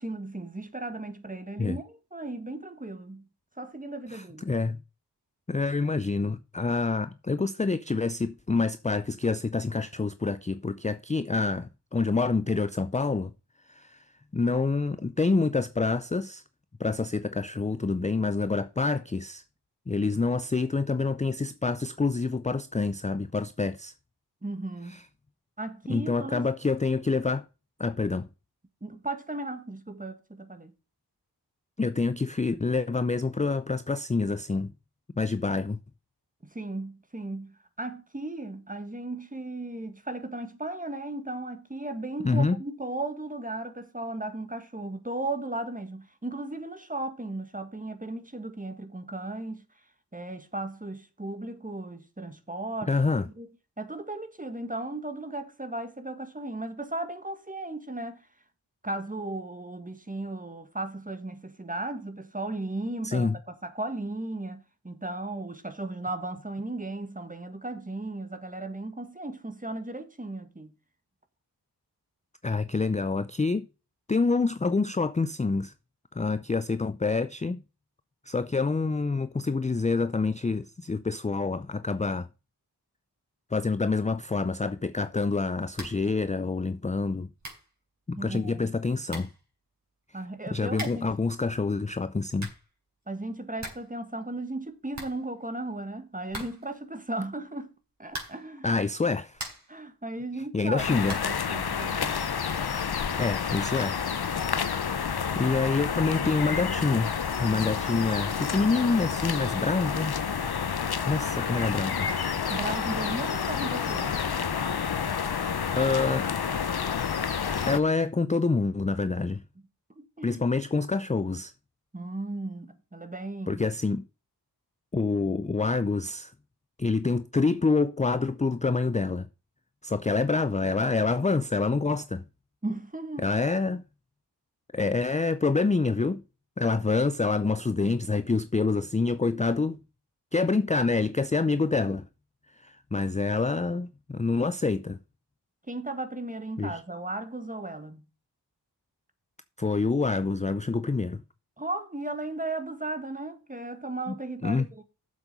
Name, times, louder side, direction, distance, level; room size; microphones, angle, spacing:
voice 1, 0.0-3.2 3.6-4.5 24.4-25.0 25.6-26.5 28.8-30.7 36.4-49.6 50.1-53.0 53.4-53.5 53.8-58.2 58.8-70.7 88.2-88.7 90.1-91.1 93.1-97.7 98.0-98.7 99.7-102.2 112.5-114.1 120.0-120.4 121.9-123.6 132.6-133.3 145.7-148.1 151.6-154.8, right 2 dB, 20° right, 1.7 m, -36 dB
voice 2, 4.1-4.8 5.5-13.3 13.7-14.0 14.3-16.4 16.8-19.4 19.9-23.9 24.9-25.0 25.9-27.4 27.8-28.3 31.8-34.7 35.2-35.8 42.2-42.6 52.9-53.3 63.0-63.4 72.4-73.7 74.1-75.7 76.1-77.6 78.3-82.3 83.5-87.3 88.1-89.3 90.5-92.5 98.6-99.4 100.5-101.2 103.2-104.0 105.4-107.1 107.4-110.2 111.1-112.1 115.8-116.3 117.6-119.4 120.2-121.5 123.5-124.0 124.9-126.3 126.8-129.3 129.8-132.2 133.2-133.8 134.7-136.2 136.6-139.8 140.3-142.0 142.6-145.0 146.6-146.8 149.6-151.2 154.4-154.6, left 4 dB, 20° left, 0.4 m, -27 dB
Catching apple, 85.7-86.1 86.4-86.5 87.1-87.2 87.4-87.7 88.7-88.8 89.1-89.4 90.7-91.2 92.1-92.7 93.1-93.2 93.4-93.9 94.2-94.3 94.6-94.7 94.9-95.7 96.3-96.8 98.1-98.6 99.0-99.8 101.0-101.4, right 1 dB, 45° right, 4.1 m, -41 dB
walking in the woods, 100.8-117.8, left 7 dB, 65° left, 0.9 m, -29 dB
7.6 x 7.3 x 5.4 m
wide cardioid pair, 60°, 41 cm